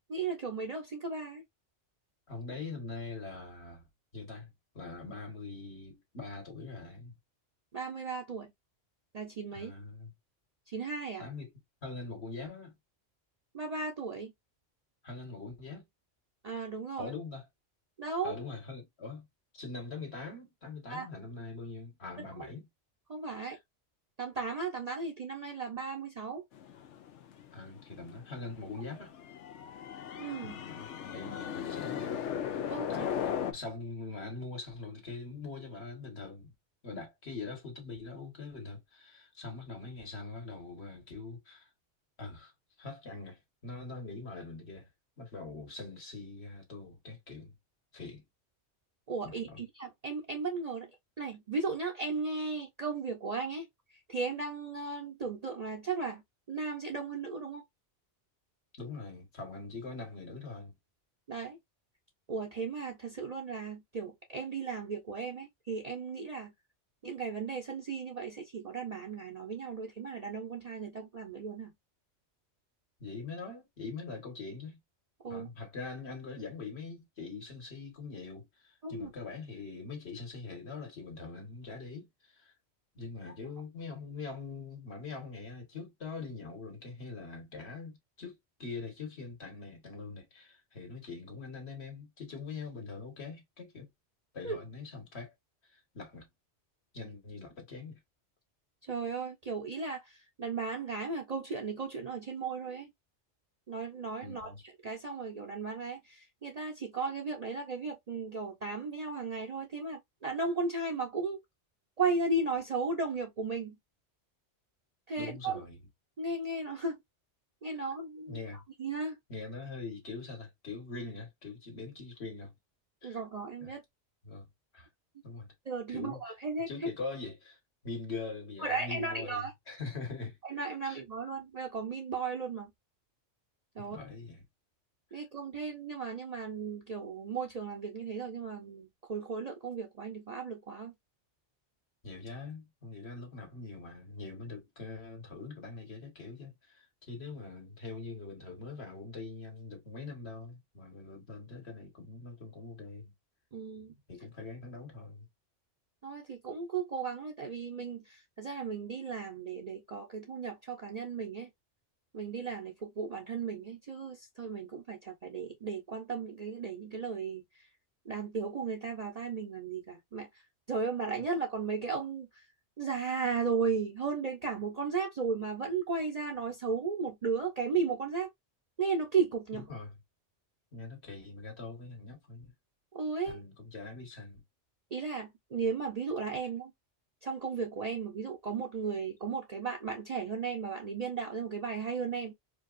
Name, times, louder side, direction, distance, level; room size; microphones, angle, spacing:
voice 1, 0.1-1.4 7.7-8.5 9.1-9.7 10.7-11.2 13.5-14.3 16.4-17.1 18.0-18.3 20.9-21.1 23.1-23.6 24.2-26.4 30.2-30.6 32.7-32.9 49.1-50.9 51.2-53.7 54.1-56.2 56.5-57.6 61.3-61.6 62.3-66.5 67.0-71.7 75.2-75.5 78.8-79.1 94.4-94.6 98.9-102.9 103.7-104.5 104.8-111.4 112.0-113.7 115.1-115.6 116.2-117.0 117.6-118.4 118.8-119.2 123.0-123.8 125.7-126.7 128.6-129.5 130.4-132.7 133.8-134.0 135.1-140.9 153.5-153.9 156.0-161.5 162.1-167.4 168.1-170.3 170.7-172.3 172.8-178.3 178.8-179.6 182.9-183.4 184.9-186.7 187.2-192.3, right 4 dB, 40° right, 0.7 m, -35 dB
voice 2, 2.3-3.9 4.1-4.5 4.8-7.1 9.5-10.1 11.2-11.5 11.8-12.7 15.0-15.9 17.0-17.5 18.2-19.3 19.5-22.7 23.5-23.6 27.5-29.1 30.4-32.2 32.9-36.5 36.8-41.7 42.2-42.5 42.8-44.9 45.2-47.5 47.9-48.2 49.2-49.6 58.8-60.7 73.0-74.8 75.3-82.5 83.0-93.9 94.3-95.3 95.7-96.3 96.9-98.0 104.2-104.6 115.2-115.8 118.3-118.6 119.3-122.5 123.0-123.2 123.6-123.7 124.2-124.5 124.7-124.9 125.2-125.5 125.9-126.2 126.7-127.6 127.8-130.4 130.8-131.0 133.8-134.4 142.0-153.1 154.1-155.3 179.5-180.0 180.7-182.5 183.3-184.4, left 3 dB, 65° left, 1.8 m, -43 dB
sound 1, 26.5-33.5, left 9 dB, 90° left, 0.9 m, -37 dB
4.6 x 2.3 x 2.5 m
omnidirectional pair, 1.2 m